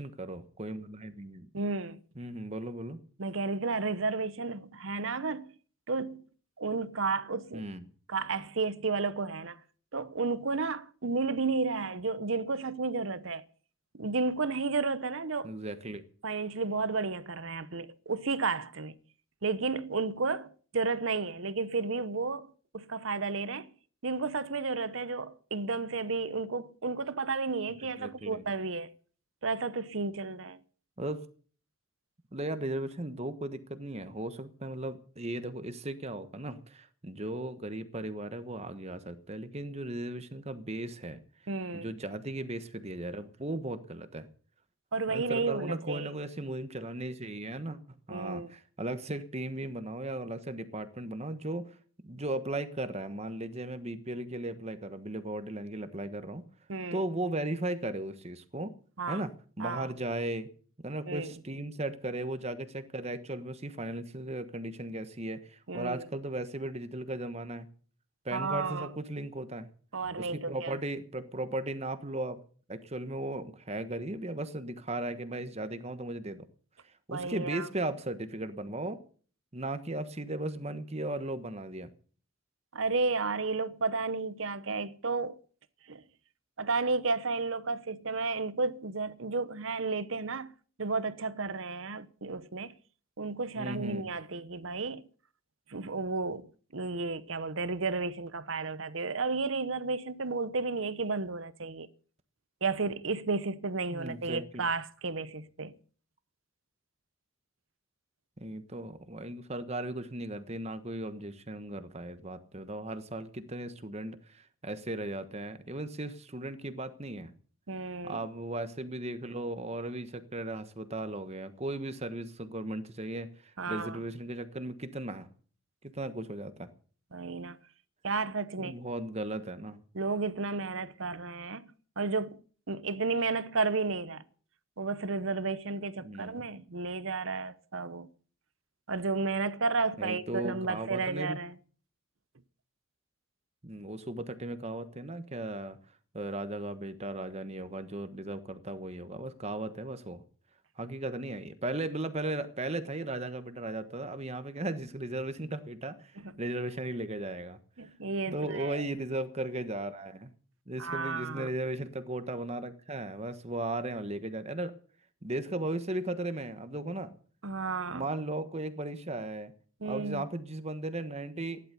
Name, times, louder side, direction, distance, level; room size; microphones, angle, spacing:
voice 1, 0.0-1.5 2.2-3.0 7.5-7.8 15.4-16.0 28.0-28.4 31.0-31.2 32.3-41.2 41.7-44.3 45.1-47.8 48.1-51.8 52.0-56.4 56.9-58.7 59.1-59.3 59.6-60.5 60.8-67.7 68.2-69.7 70.2-72.4 72.7-76.5 77.1-79.0 79.5-81.9 93.6-94.1 103.9-104.6 108.4-117.3 118.0-125.3 125.9-126.7 128.6-129.8 136.0-136.4 140.0-141.4 143.6-145.8 146.1-150.2 150.8-157.6 158.3-160.3 160.7-164.8 165.2-167.1 167.9-169.5 169.8-171.6, right 1 dB, 30° right, 1.2 m, -36 dB
voice 2, 1.5-2.0 3.2-5.6 5.9-6.2 6.6-7.6 8.1-9.6 9.9-13.4 13.9-15.5 16.2-18.9 19.4-23.7 24.0-28.9 29.4-30.6 41.5-41.9 44.9-46.1 48.1-48.5 56.7-57.0 59.0-59.2 59.6-59.9 61.1-61.3 65.7-66.1 68.3-68.9 69.9-70.8 77.1-77.7 82.7-85.4 85.9-86.0 86.6-90.5 90.8-92.7 93.2-95.1 95.7-101.9 102.6-105.7 117.7-118.2 123.6-124.0 127.1-127.6 128.0-128.7 129.9-132.4 132.7-134.2 134.8-138.1 138.9-141.6 156.2-156.3 157.8-158.9 160.8-161.5 167.4-168.1 169.8-170.2, right 4 dB, 65° right, 0.9 m, -32 dB
16.0 x 11.0 x 6.9 m
head